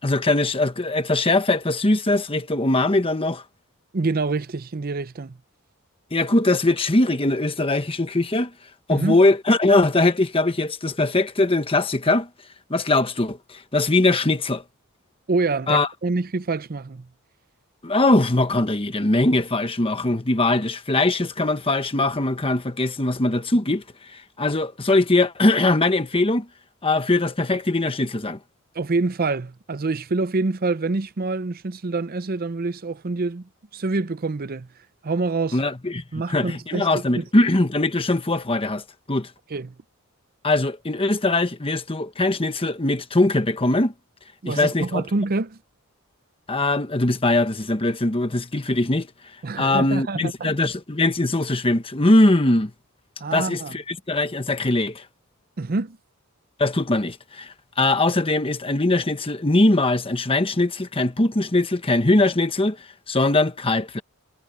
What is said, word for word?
Also kleine, Sch- also etwas schärfer, etwas Süßes, Richtung Umami dann noch. Genau richtig in die Richtung. Ja gut, das wird schwierig in der österreichischen Küche, Mhm. obwohl, ja, da hätte ich, glaube ich, jetzt das Perfekte, den Klassiker. Was glaubst du? Das Wiener Schnitzel. Oh ja, da Äh, kann man nicht viel falsch machen. oh, man kann da jede Menge falsch machen. Die Wahl des Fleisches kann man falsch machen, man kann vergessen, was man dazu gibt. Also soll ich dir meine Empfehlung äh, für das perfekte Wiener Schnitzel sagen? Auf jeden Fall. Also ich will auf jeden Fall, wenn ich mal einen Schnitzel dann esse, dann will ich es auch von dir serviert bekommen, bitte. Hau mal raus. Na, Macht man das immer beste raus damit, Schnitzel? damit du schon Vorfreude hast. Gut. Okay. Also in Österreich wirst du kein Schnitzel mit Tunke bekommen. Ich Was weiß ist nicht, nochmal ob Tunke? ähm, du bist Bayer, das ist ein Blödsinn, du, das gilt für dich nicht. Ähm, wenn es in Soße schwimmt, mm, das ist Ah. für Österreich ein Sakrileg. Mhm. Das tut man nicht. Äh, außerdem ist ein Wiener Schnitzel niemals ein Schweinsschnitzel, kein Putenschnitzel, kein Hühnerschnitzel, sondern Kalbfleisch.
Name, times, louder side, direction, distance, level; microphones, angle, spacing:
voice 1, 0.0-3.4 6.1-8.5 8.9-12.3 12.7-14.6 15.7-15.9 17.8-26.5 26.8-28.4 35.5-39.3 40.4-43.9 44.4-45.0 46.5-49.1 49.6-52.7 53.3-55.0 56.6-64.0, left 2 dB, 25° left, 1.2 m, -21 dB
voice 2, 3.9-5.4 8.9-9.2 15.3-17.1 28.7-34.7 35.0-35.6 36.1-37.2 39.5-39.7 44.4-45.6 49.4-50.6 53.2-53.7 55.6-56.0, right 3 dB, 45° right, 0.6 m, -26 dB
head